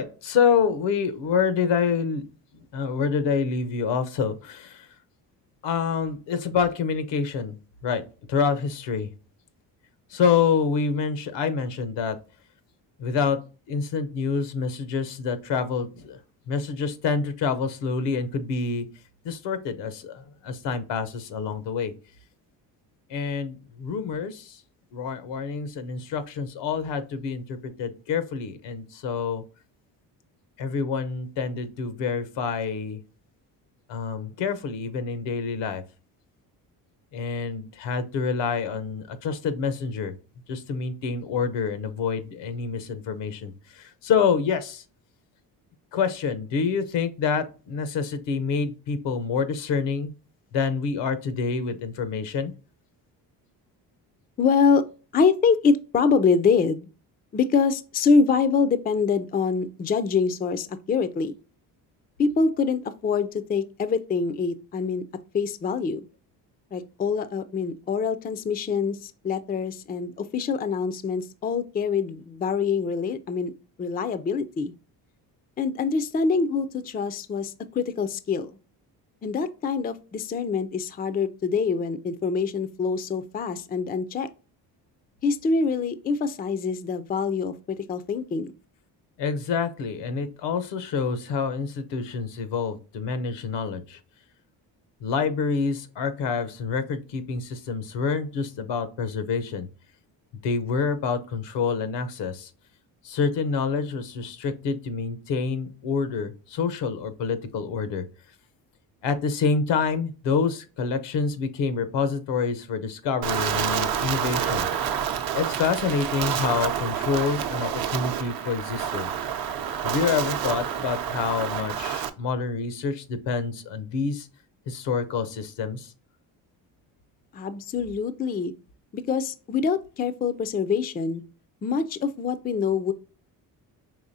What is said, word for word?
So we where did I uh, where did I leave you off? So um, it's about communication, right? Throughout history. So we mentioned I mentioned that without instant news, messages that traveled messages tend to travel slowly and could be distorted as as time passes along the way. And rumors, war- warnings, and instructions all had to be interpreted carefully, and so everyone tended to verify um, carefully, even in daily life, and had to rely on a trusted messenger just to maintain order and avoid any misinformation. So, yes, question: do you think that necessity made people more discerning than we are today with information? Well, I think it probably did because survival depended on judging source accurately. People couldn't afford to take everything it, I mean at face value. Like all uh, I mean oral transmissions, letters and official announcements all carried varying rela- I mean reliability. And understanding who to trust was a critical skill. And that kind of discernment is harder today when information flows so fast and unchecked. History really emphasizes the value of critical thinking. Exactly, and it also shows how institutions evolved to manage knowledge. Libraries, archives, and record keeping systems weren't just about preservation, they were about control and access. Certain knowledge was restricted to maintain order, social or political order. At the same time, those collections became repositories for discovery and innovation. It's fascinating how control and opportunity coexisted. Have you ever thought about how much modern research depends on these historical systems? Absolutely. Because without careful preservation, much of what we know would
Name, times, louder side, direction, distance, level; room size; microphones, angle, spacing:
voice 1, 0.0-2.2 2.7-4.9 5.6-7.6 7.8-8.0 8.3-9.1 10.1-12.2 13.0-13.4 13.7-16.2 16.5-18.9 19.2-21.9 23.1-24.6 24.9-29.4 30.6-33.0 33.9-35.8 37.1-40.1 40.5-44.8 45.9-50.1 50.5-52.5 89.2-94.0 95.0-99.7 100.4-102.5 103.0-108.0 109.0-114.7 115.3-119.1 119.8-124.3 124.7-125.9, left 5 dB, 75° left, 0.8 m, -27 dB
voice 2, 54.4-54.8 55.1-56.9 57.3-61.3 62.2-65.0 65.3-66.1 66.7-73.5 73.8-74.7 75.6-78.5 79.2-84.3 85.2-88.5 127.3-128.5 128.9-131.2 131.6-132.9, left 5 dB, 20° left, 0.4 m, -25 dB
Wind, 113.2-122.1, right 9 dB, 55° right, 0.7 m, -28 dB
4.8 x 3.2 x 2.7 m
cardioid pair, 85°, 43 cm